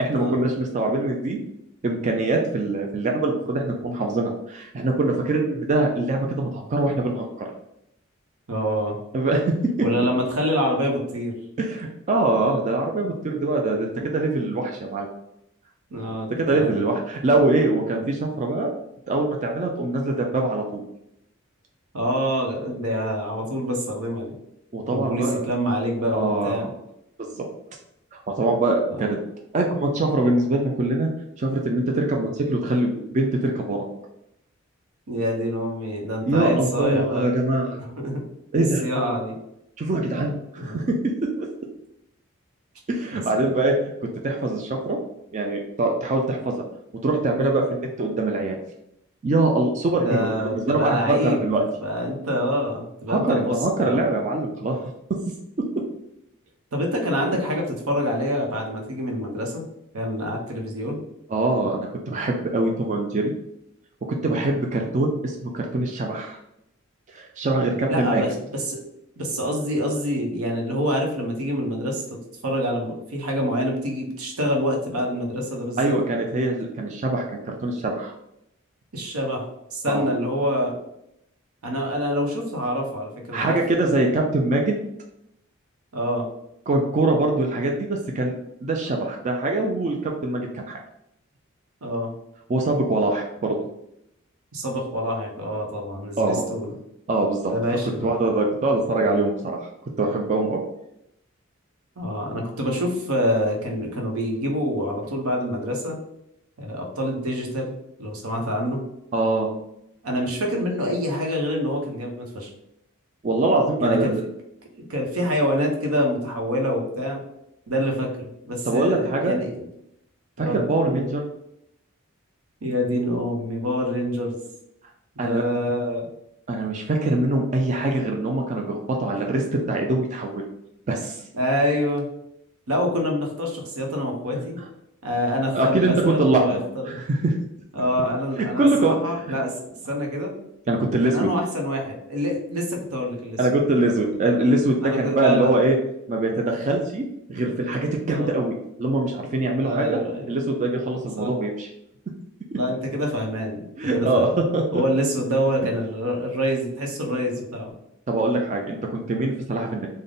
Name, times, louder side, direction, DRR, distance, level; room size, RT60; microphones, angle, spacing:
voice 1, 0.0-1.4 1.8-7.5 9.1-9.9 11.6-15.1 16.3-18.7 19.1-20.8 24.7-25.4 26.1-26.7 27.3-27.5 28.1-29.2 29.5-31.1 31.4-33.9 36.2-37.8 38.5-38.8 39.8-40.9 41.4-41.5 42.9-43.8 44.2-45.0 45.3-46.5 47.0-48.6 49.2-51.6 53.1-54.9 61.3-61.8 62.1-63.3 64.1-66.4 67.1-68.2 75.8-78.1 79.9-80.1 83.3-84.8 86.7-88.3 88.6-90.8 92.5-93.6 96.2-96.4 97.1-97.5 98.0-99.7 100.0-100.6 109.1-109.5 113.2-114.2 118.7-119.3 120.4-121.2 125.2-125.4 126.5-130.4 130.9-131.3 134.3-134.4 135.5-136.6 136.9-137.4 138.6-138.9 140.7-141.3 143.4-145.8 146.1-148.5 148.8-150.0 150.3-151.7 152.5-152.6 153.8-154.8 158.1-159.9, right 2 dB, 35° right, 2 dB, 0.3 m, -23 dB
voice 2, 8.5-9.0 9.8-11.4 14.0-14.1 15.9-16.7 21.9-24.3 24.9-26.7 28.9-29.1 35.1-37.3 37.9-38.2 38.5-39.4 40.6-40.9 43.1-43.6 50.0-51.4 51.8-53.5 53.8-54.0 56.7-59.6 59.9-61.0 67.9-68.8 69.2-72.0 72.4-75.9 78.9-80.7 81.6-83.6 85.9-86.3 91.8-92.1 94.5-96.7 97.5-98.1 102.0-106.0 106.6-108.8 110.0-112.5 113.8-114.1 114.7-117.2 117.7-119.6 120.4-121.0 122.6-124.4 125.2-126.1 131.3-132.1 132.7-134.6 135.0-136.9 137.7-140.3 141.0-143.4 144.8-145.6 148.1-148.3 149.6-150.3 151.2-151.3 152.5-153.6 153.9-154.4 154.7-157.7, equal, 85° right, 1 dB, 0.8 m, -26 dB
3.5 x 2.1 x 3.8 m, 0.80 s
head